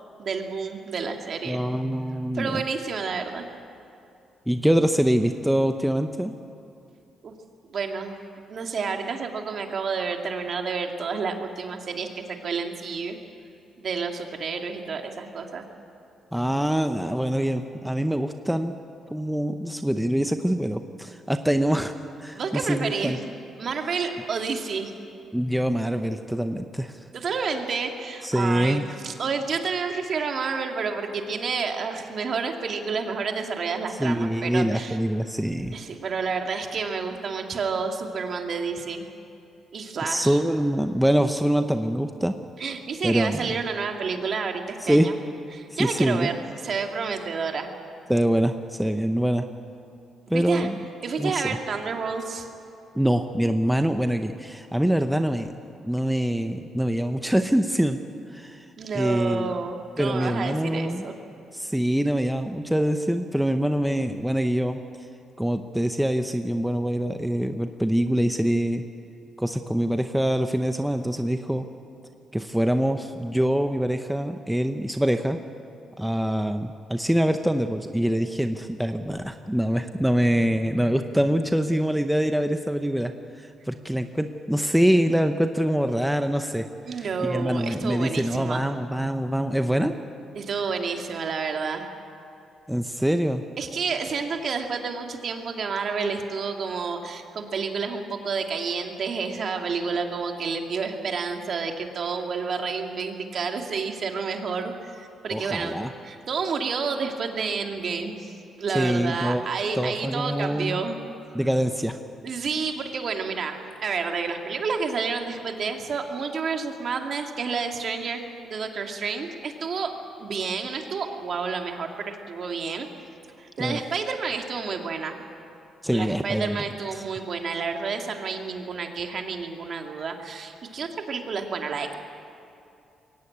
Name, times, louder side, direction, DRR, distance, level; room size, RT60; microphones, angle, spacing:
voice 1, 0.2-1.6 2.3-3.4 7.2-7.3 7.7-8.1 8.5-13.2 13.8-15.6 22.3-23.2 23.6-24.9 27.1-35.0 35.7-39.1 39.7-40.4 42.6-45.1 45.5-47.7 50.3-50.7 51.0-52.5 58.8-61.1 86.9-88.7 90.3-91.8 93.6-105.8 106.0-111.0 112.2-119.9 120.2-122.9 123.4-125.2 125.9-132.0, right 5 dB, 50° right, 3 dB, 2.3 m, -30 dB
voice 2, 1.4-2.6 4.5-6.3 16.3-18.7 19.1-21.9 22.2-23.2 25.3-27.0 28.2-28.8 34.0-35.8 40.0-42.3 43.0-43.5 44.8-45.1 45.7-46.3 48.1-49.5 50.3-50.7 51.2-51.6 52.9-55.5 55.8-58.0 58.3-58.7 58.9-59.6 60.0-61.0 61.5-64.8 65.4-68.8 69.4-71.7 72.3-75.4 76.0-86.7 87.0-89.9 92.7-93.4 105.3-105.9 108.7-109.5 109.8-110.8 111.3-112.0 123.6-123.8 125.8-126.6, equal, 5° right, 7 dB, 0.8 m, -24 dB
22.0 x 17.5 x 8.7 m, 2.6 s
cardioid pair, 120°, 0 cm